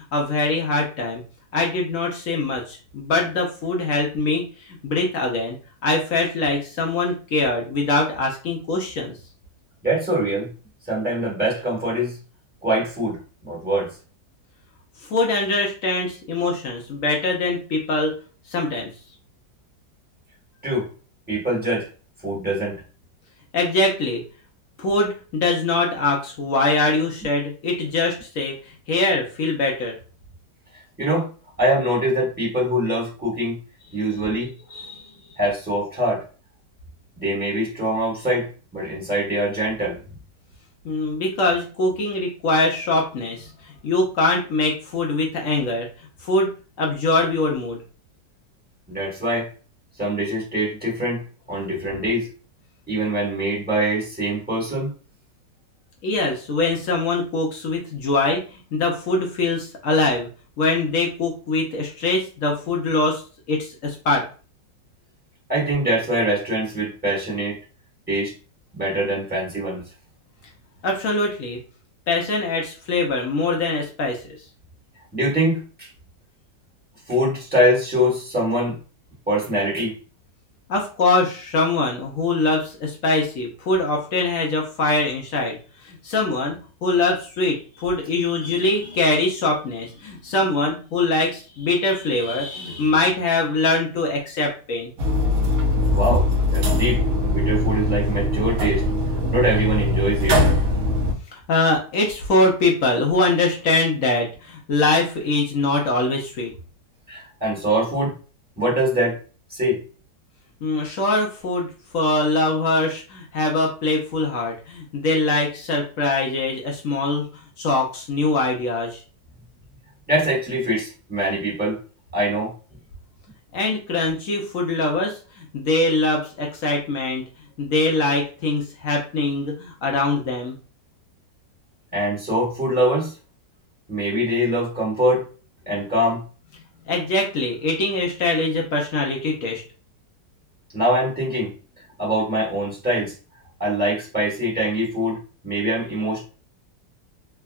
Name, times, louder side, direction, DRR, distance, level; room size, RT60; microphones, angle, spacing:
voice 1, 0.1-1.2 1.5-5.6 5.8-9.1 15.1-18.1 18.5-18.9 23.5-24.2 24.8-28.5 28.9-30.0 34.7-35.1 40.8-43.5 43.8-45.9 46.2-46.5 46.8-47.8 56.0-60.3 60.6-63.2 63.5-64.2 70.8-71.6 72.1-74.2 80.7-85.6 85.8-94.9 101.3-106.5 110.6-117.3 117.6-119.0 123.5-127.2 127.6-130.6 136.9-139.6, left 2 dB, 65° left, 0 dB, 0.8 m, -23 dB
voice 2, 9.8-10.5 10.9-12.2 12.6-13.9 20.6-20.9 21.3-21.9 22.2-22.8 31.0-31.3 31.6-33.6 33.9-34.5 35.4-36.2 37.2-40.0 48.9-49.5 50.0-52.3 52.9-54.9 65.5-67.6 68.1-68.3 68.7-69.9 75.1-75.9 77.1-78.8 79.3-80.0 95.8-96.2 96.5-98.8 99.3-100.4 107.1-108.1 108.6-109.2 109.5-109.8 120.1-121.8 122.1-122.5 131.9-133.1 133.9-135.2 135.7-136.2 140.7-141.5 142.0-143.1 143.6-146.2, equal, 5° right, -5 dB, 0.9 m, -23 dB
sound 1, 95.0-101.1, left 1 dB, 65° right, 1.0 m, -21 dB
3.4 x 2.2 x 2.3 m, 0.36 s
omnidirectional pair, 1.9 m